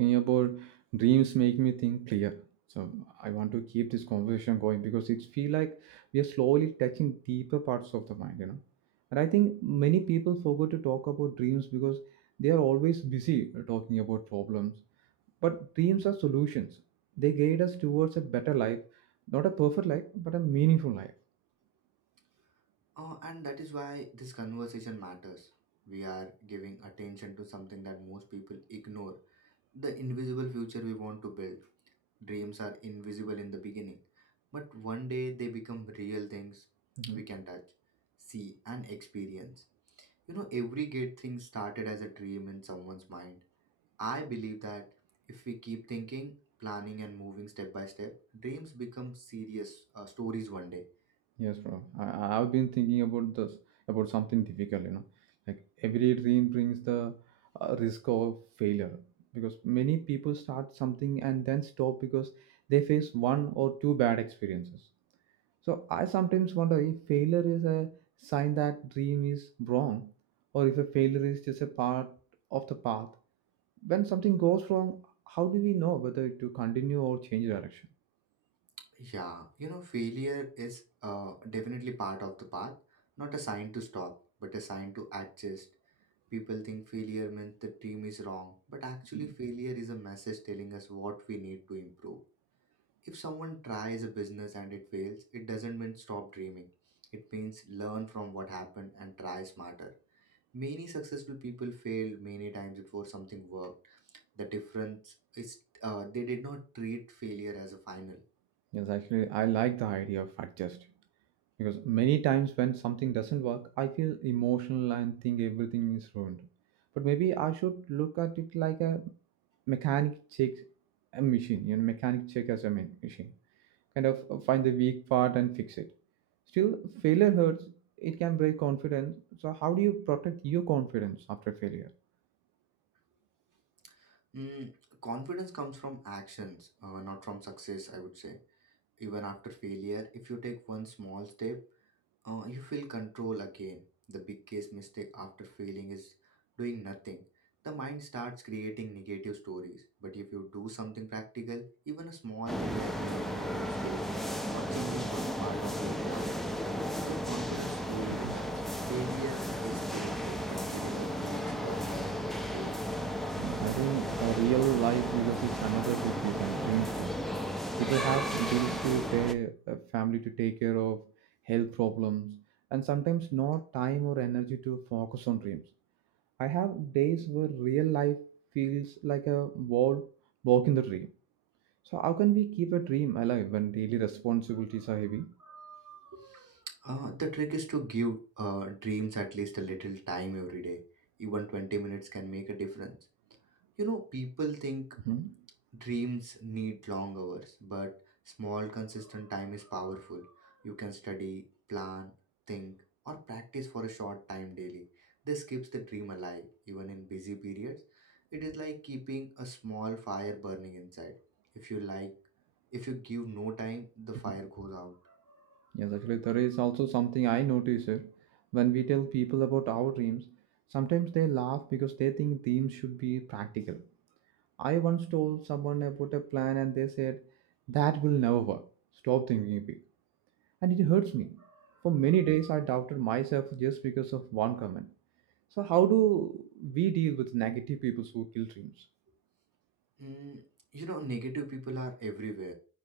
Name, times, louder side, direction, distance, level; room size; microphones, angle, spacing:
voice 1, 0.0-2.4 2.8-8.6 9.1-12.0 12.4-14.7 15.4-16.8 17.2-18.9 19.3-21.1 37.1-37.2 51.4-53.6 53.9-55.0 55.5-57.2 57.6-59.0 59.3-62.3 62.7-64.9 65.7-70.1 70.5-72.2 72.5-73.1 73.8-77.8 89.1-89.3 108.7-110.9 111.6-116.4 117.0-119.1 119.7-120.7 121.1-123.3 124.0-125.9 126.5-127.7 128.0-131.9 158.2-158.3 163.4-167.1 167.8-171.0 171.5-172.4 172.7-175.6 176.4-178.3 178.6-180.1 180.4-181.1 181.9-185.3 195.1-195.3 215.7-218.1 218.5-220.3 220.7-223.8 224.6-227.2 227.7-228.6 229.0-229.8 230.6-231.4 231.8-234.9 235.6-238.7, right 13 dB, 90° right, 0.5 m, -29 dB
voice 2, 23.0-25.5 25.9-29.1 29.7-31.6 32.2-34.0 34.5-36.6 37.0-37.6 38.3-39.6 40.0-43.4 44.0-44.8 45.3-46.3 46.6-48.1 48.4-50.8 78.9-82.7 83.2-84.1 84.4-85.7 86.3-92.2 93.0-96.7 97.1-99.9 100.5-104.0 104.4-105.6 105.8-108.2 133.8-134.7 135.0-138.4 139.0-141.6 142.2-143.8 144.1-146.1 146.6-147.2 147.6-156.3 157.1-158.5 158.9-162.1 162.5-162.8 184.9-190.8 191.2-193.0 193.8-194.9 195.8-197.9 198.3-201.4 201.7-202.1 202.5-202.7 203.0-211.1 211.6-212.1 212.7-216.1 231.5-231.8 240.0-240.4 240.7-242.5, right 3 dB, 50° right, 2.4 m, -39 dB
sound 1, 152.5-169.3, equal, ahead, 1.1 m, -34 dB
5.4 x 4.6 x 5.6 m
hypercardioid pair, 40°, 40 cm